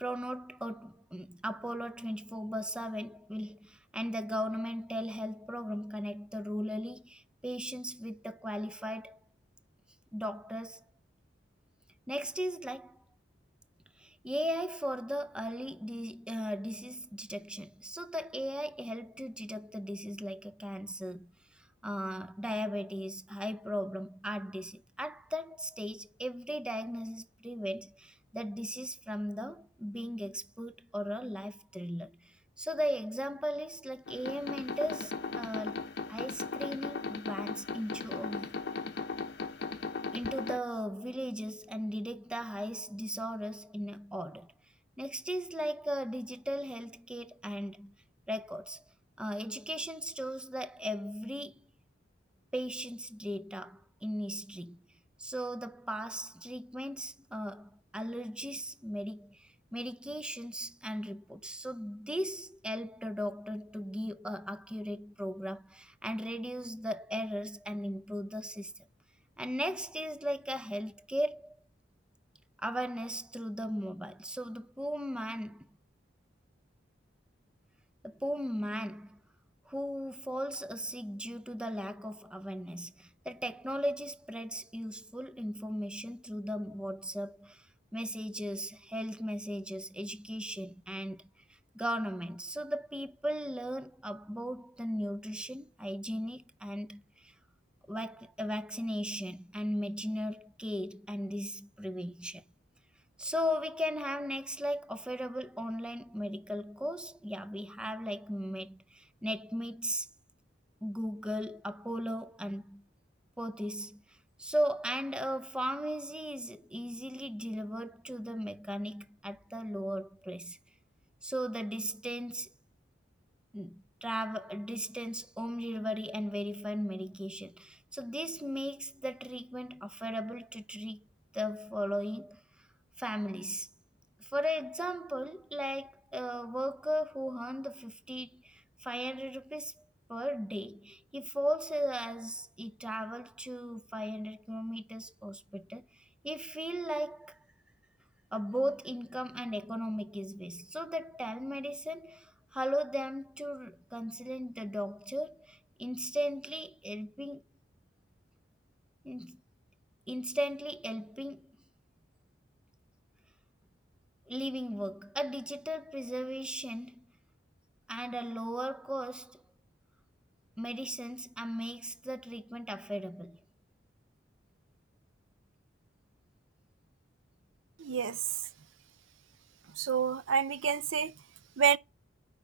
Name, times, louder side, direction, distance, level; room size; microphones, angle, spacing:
voice 1, 0.0-9.2 10.1-10.8 12.1-13.0 14.0-35.8 36.1-38.6 40.1-44.5 45.0-47.9 48.3-48.8 49.2-51.7 52.5-54.9 55.2-68.7 69.4-71.6 72.6-75.7 78.0-79.2 79.7-87.7 87.9-97.3 97.9-102.4 103.2-110.1 110.8-112.8 113.4-120.6 121.2-122.5 123.5-131.0 131.3-132.4 133.0-133.7 134.2-139.7 140.1-147.4 148.3-157.4 159.0-159.4 160.1-161.6 164.3-167.0 167.9-169.4 170.6-173.4, equal, 5° right, 0.4 m, -37 dB
sound 1, 34.1-40.6, left 4 dB, 60° left, 0.9 m, -37 dB
voice 2, 177.8-178.2 179.8-181.1 181.6-181.8, right 7 dB, 85° right, 0.5 m, -28 dB
5.2 x 3.4 x 5.3 m
head